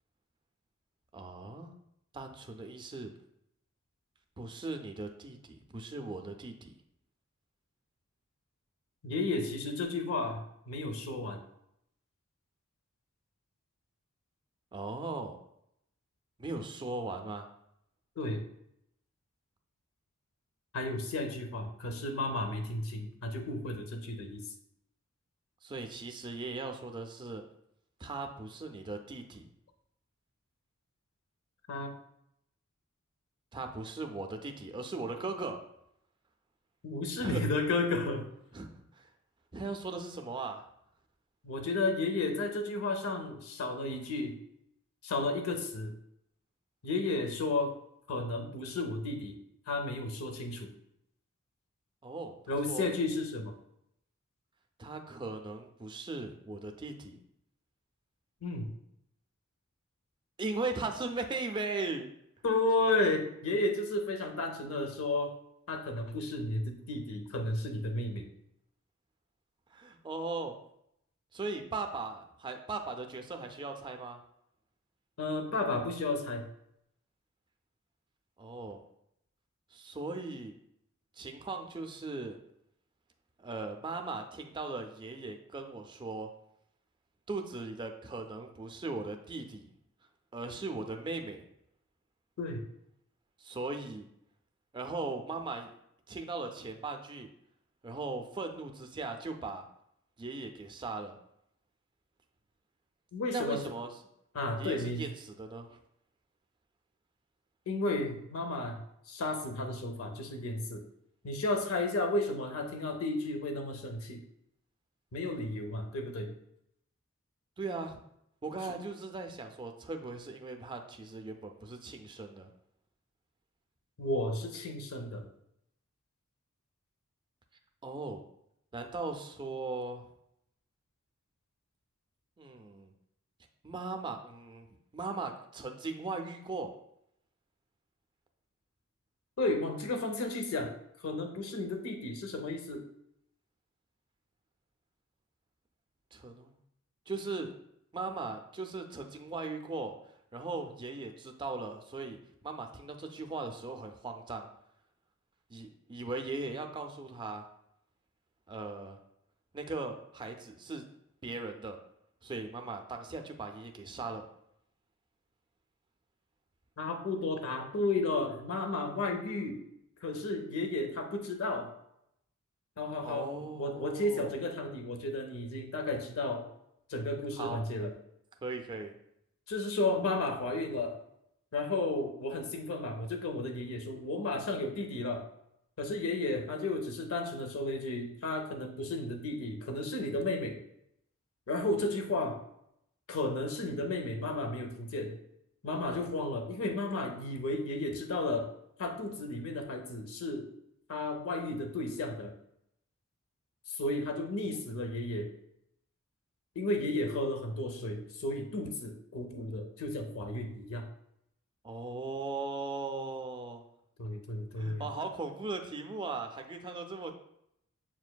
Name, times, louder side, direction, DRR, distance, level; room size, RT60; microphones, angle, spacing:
voice 1, 1.1-1.7 2.1-3.1 4.4-6.7 14.7-15.4 16.4-17.5 25.6-27.4 28.0-29.5 33.5-35.6 37.2-37.4 38.5-39.1 39.5-40.6 52.0-52.9 54.8-57.2 60.4-62.1 69.7-70.6 71.3-74.2 78.4-78.8 79.7-80.5 81.2-82.4 83.4-86.3 87.3-89.7 90.3-91.4 93.4-94.1 94.7-95.7 96.1-97.3 97.8-99.7 100.2-101.2 103.3-103.9 104.6-105.8 117.6-118.0 118.4-122.5 127.8-128.2 128.7-130.1 132.4-132.9 133.6-134.7 134.9-136.7 146.1-146.6 147.1-147.5 147.9-149.9 150.3-152.2 152.4-154.5 155.5-157.5 158.5-159.0 159.5-160.8 161.2-161.8 162.2-164.2 173.0-174.4 177.4-177.6 178.4-178.9 204.5-204.6 211.6-213.6 214.6-217.1, right 3 dB, 20° right, 5 dB, 0.4 m, -38 dB
voice 2, 9.0-11.4 18.2-18.4 20.7-24.4 31.7-31.9 36.8-38.3 41.4-44.4 45.0-45.9 46.8-47.7 48.1-49.4 49.7-50.7 52.5-53.5 58.4-58.7 62.4-65.3 65.7-68.2 75.2-76.5 92.4-92.6 103.1-103.6 104.3-105.1 107.7-110.8 111.2-114.2 115.1-116.3 124.0-125.3 139.4-140.7 141.0-142.8 166.8-169.6 170.0-171.7 172.8-176.5 176.9-177.9 179.5-181.0 181.5-185.2 185.8-190.6 191.5-192.4 193.1-195.2 195.6-198.5 198.8-200.4 200.9-202.3 203.7-205.3 206.6-210.9 214.0-214.9, left 2 dB, 80° left, 6 dB, 0.6 m, -33 dB
7.2 x 2.5 x 2.2 m, 0.76 s
head